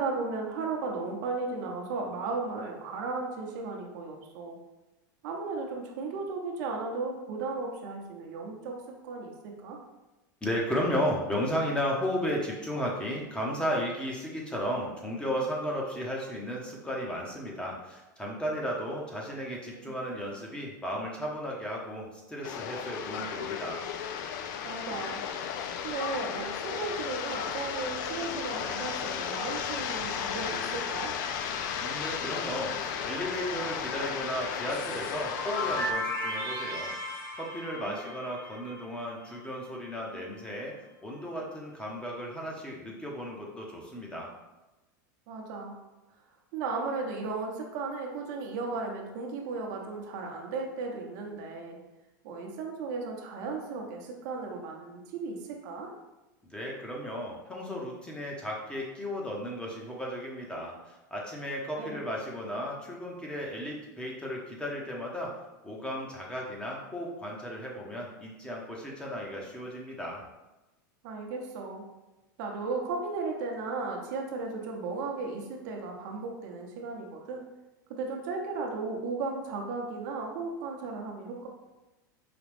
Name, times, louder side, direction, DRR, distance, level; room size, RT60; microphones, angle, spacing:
voice 1, 0.0-4.6 5.2-9.8 19.9-20.0 24.6-25.3 25.8-31.2 37.8-38.0 45.3-45.8 46.5-51.8 52.2-55.9 61.8-62.0 71.0-71.9 72.4-77.4 77.9-81.5, right 4 dB, 65° right, 1 dB, 0.8 m, -35 dB
voice 2, 10.4-23.8 31.8-40.7 41.0-44.3 56.4-65.3 65.6-70.2, equal, 10° left, -2 dB, 0.9 m, -34 dB
sound 1, 22.4-35.9, left 7 dB, 65° left, 0.4 m, -34 dB
sound 2, 34.7-39.4, left 1 dB, 30° left, 1.1 m, -36 dB
4.9 x 2.3 x 3.4 m, 1.0 s
hypercardioid pair, 110°, 11 cm